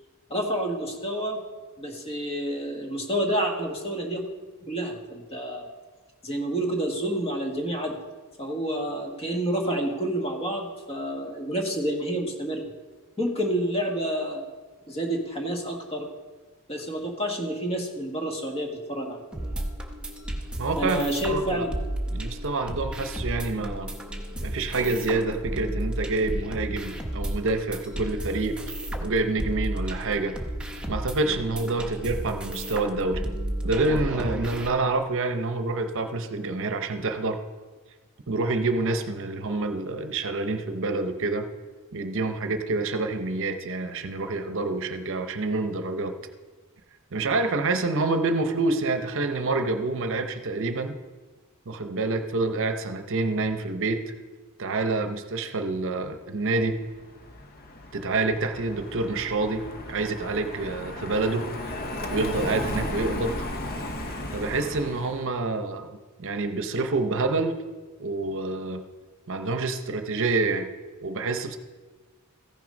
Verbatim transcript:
رفعوا المستوى، بس المستوى ده على مستوى الانديه كلها، فانت زي ما بيقولوا كده الظلم على الجميع عدل، فهو كانه رفع الكل مع بعض، فالمنافسه زي ما هي مستمره. ممكن اللعبه زادت حماس اكتر، بس ما اتوقعش ان في ناس من بره السعوديه بتتفرج عليها. انا شايف فعلا المستوى عندهم حاسه يعني ما ما فيش حاجه زياده، فكره ان انت جايب مهاجم او مدافع في كل فريق وجايب نجمين ولا حاجه، ما اعتقدش ان هو دوت بيرفع من مستوى الدوري. ده غير ان ان انا اعرفه يعني ان هم بيروحوا يدفعوا فلوس للجماهير عشان تحضر، بيروحوا يجيبوا ناس من اللي هم اللي شغالين في البلد وكده، يديهم حاجات كده شبه يوميات يعني عشان يروحوا يحضروا ويشجعوا عشان يعملوا مدرجات. مش عارف، انا حاسس ان هم بيرموا فلوس يعني. تخيل نيمار جابوه ما لعبش تقريبا، واخد بالك، فضل قاعد سنتين نايم في البيت، تعالى مستشفى النادي تتعالج تحت ايد الدكتور مش راضي، عايز يتعالج في بلده ويفضل قاعد هناك ويقبض. فبحس ان هم يعني بيصرفوا بهبل وما عندهمش استراتيجيه يعني. وبحس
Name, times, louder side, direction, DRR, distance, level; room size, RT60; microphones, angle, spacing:
voice 1, 0.3-1.4 1.8-4.3 4.6-5.7 6.2-7.9 8.4-12.6 13.2-14.4 14.9-16.1 16.7-19.6 20.8-21.7, right 1 dB, 25° left, 2 dB, 1.5 m, -29 dB
sound 1, 19.3-34.7, right 1 dB, 5° right, 1.0 m, -33 dB
voice 2, 20.6-21.6 22.1-23.9 24.4-28.6 29.0-30.4 30.9-33.2 33.6-37.4 38.3-41.5 41.9-46.2 47.1-50.9 51.7-54.0 54.6-56.8 57.9-61.7 62.1-63.3 64.3-67.5 68.0-68.8 69.3-70.7 71.0-71.6, right 3 dB, 60° right, 8 dB, 0.8 m, -27 dB
Car passing by, 56.7-65.3, left 1 dB, 40° left, 0.9 m, -35 dB
14.5 x 6.1 x 5.2 m, 1.3 s
head